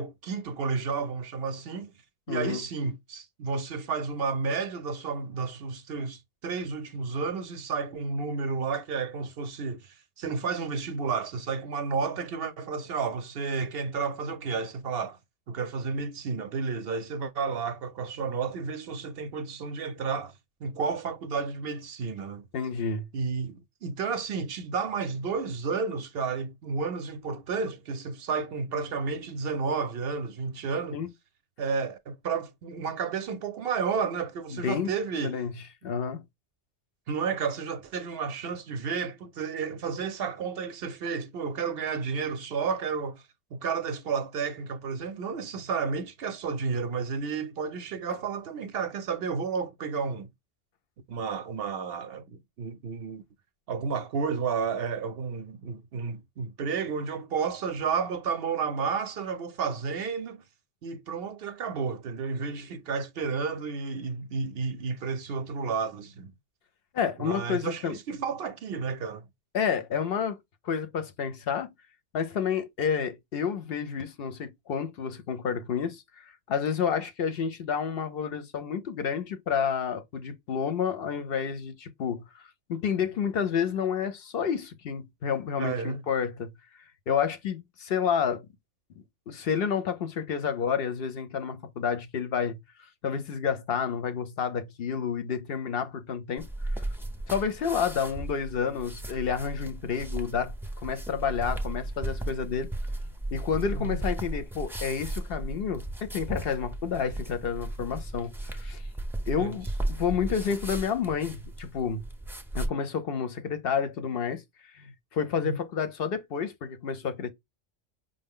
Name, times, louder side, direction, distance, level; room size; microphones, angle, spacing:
voice 1, 0.0-1.9 2.3-15.2 15.5-20.3 20.6-22.5 23.1-31.0 31.6-35.4 37.1-43.2 43.5-50.3 51.1-53.2 53.7-60.4 60.8-66.3 67.2-69.3 85.6-86.0 103.7-104.0 109.4-109.6 115.4-115.6, right 5 dB, 65° right, 0.7 m, -31 dB
voice 2, 2.3-2.6 22.5-23.1 30.9-31.1 34.5-34.9 35.2-35.5 35.8-36.2 66.9-68.0 69.5-70.4 70.6-71.7 72.1-82.4 82.7-86.5 87.1-88.5 89.3-92.6 93.0-96.5 96.7-96.8 97.3-102.7 103.3-108.8 109.3-112.0 112.5-114.4 114.7-117.3, left 7 dB, 60° left, 0.7 m, -30 dB
Men shoes - walking, 96.4-112.7, right 1 dB, 5° right, 0.3 m, -35 dB
5.1 x 2.0 x 3.5 m
omnidirectional pair, 1.2 m